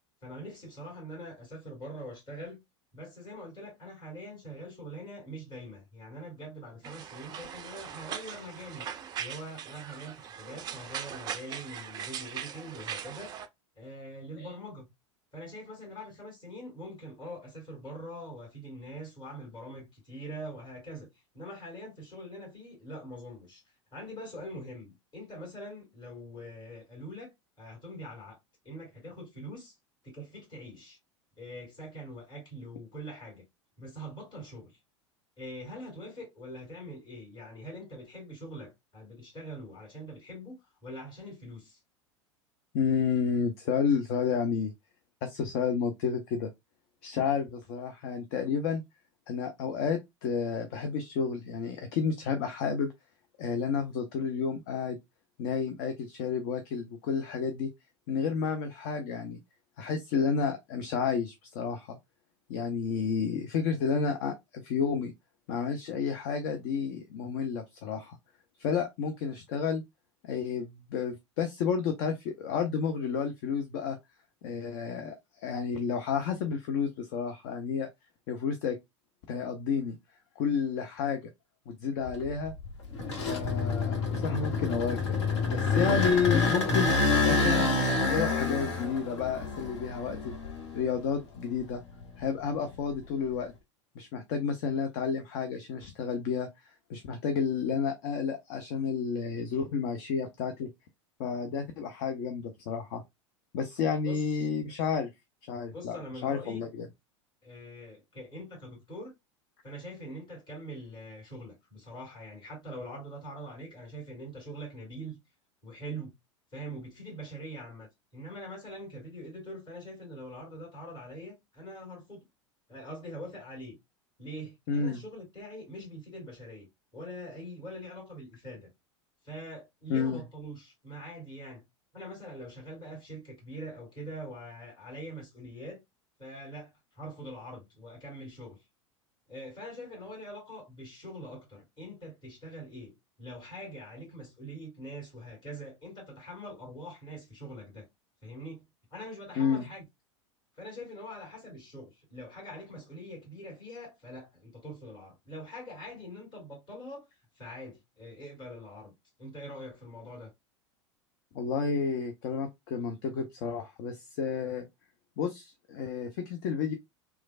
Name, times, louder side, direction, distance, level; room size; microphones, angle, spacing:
voice 1, 0.2-2.6 2.9-8.9 9.2-13.3 13.8-14.9 15.3-21.1 21.3-23.6 23.9-28.4 28.6-29.7 30.0-31.0 31.4-33.4 33.8-34.8 35.4-41.8 104.0-104.5 105.7-106.6 107.4-109.1 109.6-115.2 115.6-116.2 116.5-122.3 122.7-123.8 124.2-128.7 129.2-131.7 131.9-135.8 136.2-138.6 139.3-147.9 148.2-149.8 150.6-157.1 157.3-160.3, equal, 30° left, 1.9 m, -43 dB
sound 1, 6.8-13.5, right 9 dB, 25° right, 0.3 m, -40 dB
voice 2, 42.7-44.7 45.2-46.5 47.0-48.8 49.3-52.9 53.4-55.0 55.4-57.7 58.1-59.4 59.8-62.0 62.5-65.1 65.5-68.2 68.6-69.8 70.2-74.0 74.4-77.9 78.3-78.8 79.3-80.0 80.4-81.3 81.7-82.5 83.3-85.2 85.5-90.3 90.7-91.8 92.2-93.5 94.0-100.7 101.2-103.0 103.5-105.1 105.5-106.0 106.2-106.9 124.7-125.0 129.9-130.2 149.4-149.7 161.3-164.7 165.2-166.7, left 6 dB, 50° left, 0.5 m, -31 dB
sound 2, 82.1-91.1 91.5-93.4, left 3 dB, 65° left, 0.9 m, -28 dB
3.1 x 2.3 x 2.3 m
figure-of-eight pair, 80°, 16 cm